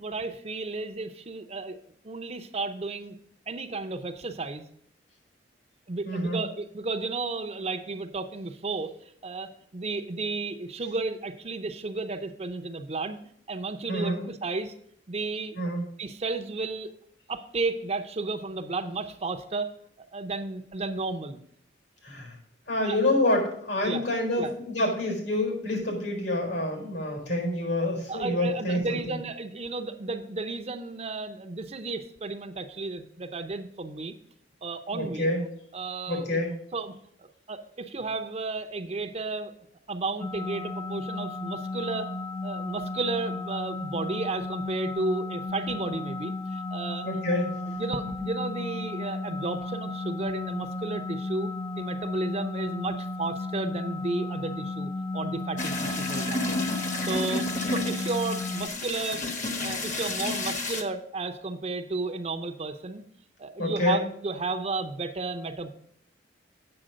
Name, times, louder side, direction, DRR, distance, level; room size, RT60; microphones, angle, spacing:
voice 1, 0.0-1.8 2.0-3.2 3.5-4.6 5.9-13.2 13.5-14.7 15.1-15.7 16.0-16.9 17.3-19.7 20.0-21.4 22.8-23.0 23.8-24.0 24.4-24.5 27.8-34.2 34.6-35.3 35.7-36.4 36.7-36.9 37.2-39.5 39.9-42.1 42.4-51.5 51.8-56.6 57.0-59.2 59.6-63.0 63.4-65.7, right 3 dB, 35° right, 7 dB, 0.6 m, -33 dB
voice 2, 6.0-6.4 13.9-14.2 15.6-15.8 22.0-22.3 22.7-29.2 34.9-35.4 36.1-36.5 47.0-47.5 63.6-64.0, left 1 dB, 80° left, 1 dB, 4.5 m, -27 dB
sound 1, 40.2-58.7, left 2 dB, 20° left, 0.4 m, -34 dB
the forever flush, 55.6-60.8, left 2 dB, 45° left, 1.1 m, -31 dB
8.8 x 6.9 x 5.1 m, 0.66 s
head